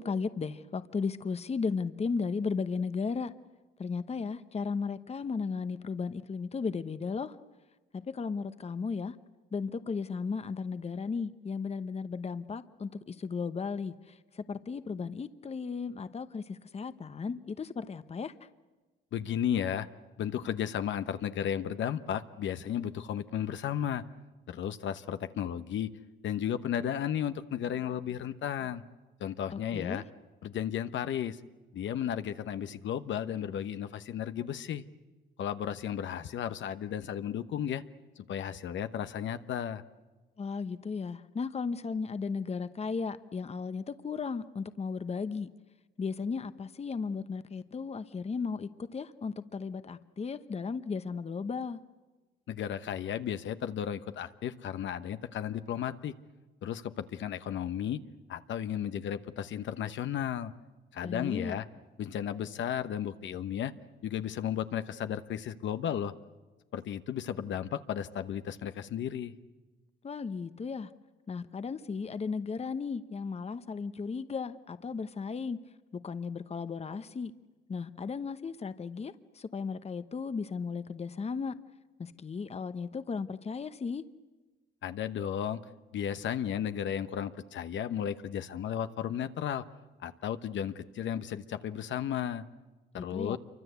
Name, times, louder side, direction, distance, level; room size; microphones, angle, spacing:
voice 1, 0.0-3.3 3.8-7.4 7.9-9.2 9.5-18.5 29.5-30.0 40.4-45.5 46.0-51.8 61.0-61.6 70.0-70.9 71.3-75.6 76.0-77.3 77.7-81.6 82.0-84.0 93.0-93.4, left 5 dB, 30° left, 1.0 m, -35 dB
voice 2, 19.1-19.9 20.2-24.0 24.5-25.9 26.2-28.8 29.2-30.0 30.4-31.4 31.7-34.8 35.4-37.8 38.2-39.8 52.5-56.1 56.6-58.0 58.3-60.5 60.9-61.7 62.0-63.7 64.0-66.1 66.7-69.3 84.8-85.6 85.9-89.6 90.0-92.4 92.9-93.4, left 9 dB, 70° left, 1.1 m, -34 dB
27.0 x 24.0 x 8.1 m
cardioid pair, 90°, 20 cm